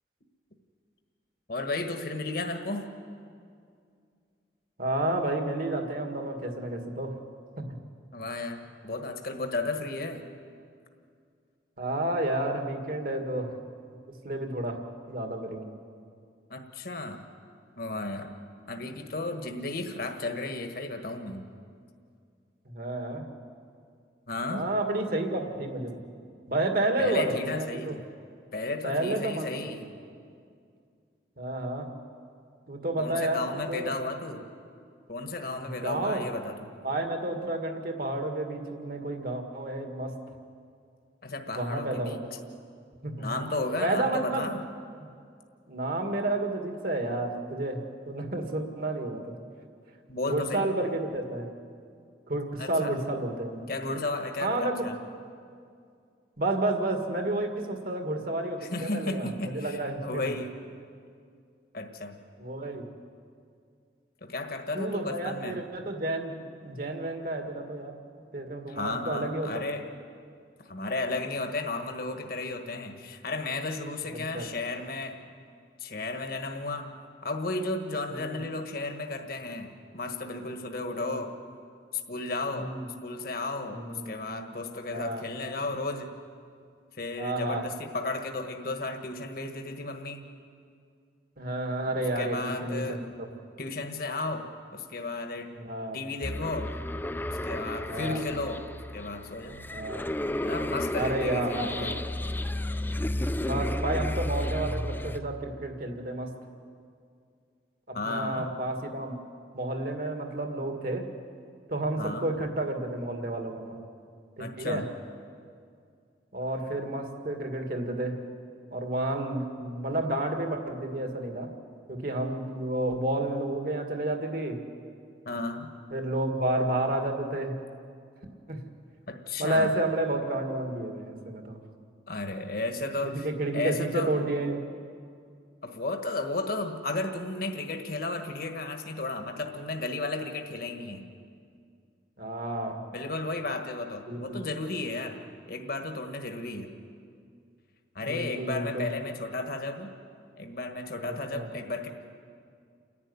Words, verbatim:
और भाई तो फिर मिल गया मेरे को। हाँ भाई, मिल ही जाते हैं हम दोनों कैसे ना कैसे तो। वाह यार, बहुत आजकल बहुत ज्यादा फ्री है। हाँ यार, वीकेंड है तो इसलिए भी थोड़ा ज्यादा फ्री हूँ। अच्छा। वाह यार, अभी की तो जिंदगी खराब चल रही है, सही बताऊं मैं। हाँ हाँ। हाँ, अपनी सही बात थी मतलब। भाई पहले हुआ पहले थी ना करता है, सही। तू तो पहले तो थी पहले तो सही सही। मस्त। हाँ हाँ, तू तो कौन बता से यार गांव में पैदा तो। हुआ तू? कौन से गांव में पैदा हुआ गाँव, ये बता तू। भाई मैं तो उत्तराखंड के पहाड़ों के बीच में कोई गाँव है मस्त, अच्छा, वहां पहाड़ों के पैदा हुआ बीच। हूँ। नाम तो होगा, पैदा नाम तो बता। मतलब, नाम मेरा कुछ अजीब सा है यार, तुझे सुनना सुनना नहीं होगा तुझे। बोल तो सही। घुड़साल करके कुछ ऐसा है। घुड़साल, अच्छा। घुड़साल बोलते हैं। क्या घुड़सवार क्या? हाँ मैं अच्छा। कुछ, बस बस बस मैं भी वही सोचता था, घुड़सवारी होती थी क्या पहले, यहाँ मुझे लग रहा है इसलिए वही। बोल रहा हूँ। अच्छा। वो भाई। तो क्या करता था तू तू बता यार, बचपन में? तेरे तो जैन जैन वैन का है तेरा तो यार, तेरे हाँ तुम्हारे तो अलग ही हाँ, होते अरे हैं। हमारे अलग नहीं होते, नॉर्मल लोगों की तरह ही होते हैं। अरे मैं तो शुरू से क्या, अच्छा अच्छा। शहर में शहर में जन्म हुआ। अब वही जो जनरली हम्म लोग शहर में करते हैं। मस्त बिल्कुल, सुबह उठो, स्कूल जाओ, हम्म स्कूल से आओ, उसके हम्म, बाद दोस्तों के साथ हाँ खेलने जाओ रोज। फिर हाँ हाँ जबरदस्ती पकड़ के दो एक दो साल ट्यूशन भेज देती थी मम्मी। हाँ हाँ, अरे उसके यार ये बाद ट्यूशन व्यूशन तो। ट्यूशन से आओ, उसके बाद टीवी हाँ देखो, उसके बाद फिर हाँ खेलो, उसके बाद सो जाओ। हाँ, हाँ, मस्त अरे जिंदगी थी। यार मस्त भाई, हम तो मोहल्ले वाले बच्चों के साथ क्रिकेट खेलते थे मस्त। अपना हाँ पास ही था मोहल्ले में, मतलब लोग थे, तो हम सबको हाँ। इकट्ठा करते थे मोहल्ले वालों को। ठीक अच्छा। है। और फिर मस्त क्रिकेट खेलते थे। और वहाँ मतलब डांट भी पड़ती थी, ऐसा नहीं था, क्योंकि हम वो बॉल लोगों के यहाँ चले जाती थी। हाँ। फिर लोग बाहर बाहर आ जाते थे। अच्छा। मतलब ऐसे हमने बहुत कांड वांड किए हुए हैं ऐसे में तो। अरे ऐसे तो किसी के खिड़की के ऐसे शीशे तो तोड़ दिए। अब वो तो वो तो अगर तुमने क्रिकेट खेला और खिड़की का कांच नहीं तोड़ा, मतलब तुमने गली वाला क्रिकेट खेला ही नहीं है। हाँ बिल्कुल वही बात है, वो तो वो तो बिल्कुल जरूरी है यार। एक बार तो तोड़ना जरूरी है। अरे एक बिल्कुल बार मैं बिल्कुल। पहले मैं छोटा था जब एक बार मैं छोटा था अच्छा जब एक बार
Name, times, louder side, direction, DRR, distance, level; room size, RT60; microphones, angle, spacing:
voice 1, 1.5-2.9 8.1-10.3 16.5-17.2 17.8-18.3 18.7-21.5 24.3-24.6 27.0-28.0 28.5-29.9 33.0-34.5 35.1-36.7 41.2-42.2 43.2-44.6 50.1-50.7 52.6-52.9 53.7-54.9 58.7-60.5 61.7-62.2 64.2-65.6 68.7-69.9 70.6-75.2 75.8-76.9 77.2-81.3 81.9-82.7 83.0-86.1 87.0-90.2 92.1-93.0 93.6-95.5 95.9-96.7 97.4-98.6 98.9-99.7 100.4-102.0 107.9-108.5 111.9-112.3 114.4-114.8 125.2-125.7 129.1-129.7 132.1-133.3 133.5-134.1 135.6-141.1 142.9-145.2 145.5-146.7 147.9-149.9 150.4-151.9, left 2 dB, 55° left, 5 dB, 1.5 m, -34 dB
voice 2, 4.8-7.2 11.8-13.5 14.2-14.8 15.1-15.7 22.7-23.3 24.5-25.9 26.5-27.9 28.8-29.7 31.4-31.9 32.7-33.9 35.6-36.2 36.8-40.2 41.5-42.4 43.0-43.3 43.8-44.5 45.0-45.1 45.7-49.3 50.2-51.5 52.3-53.7 54.4-54.9 56.4-60.3 62.4-62.9 64.7-67.9 68.3-69.8 74.1-74.5 78.1-78.4 81.0-81.1 82.5-82.7 83.7-84.1 84.9-85.2 87.2-87.7 91.4-93.3 95.6-96.0 97.8-98.2 99.7-100.1 100.9-101.9 103.4-106.3 107.9-109.1 109.5-111.1 111.7-113.8 114.4-114.9 116.3-118.2 118.7-121.5 121.9-124.6 125.9-127.6 128.5-128.7 129.4-131.6 133.0-134.6 142.2-142.8 144.1-144.4 148.0-148.9 151.0-151.5, right 1 dB, 55° right, 4 dB, 2.1 m, -31 dB
sound 1, 96.2-105.2, left 1 dB, 10° left, 0.5 m, -32 dB
29.5 x 11.0 x 9.7 m, 2.3 s
head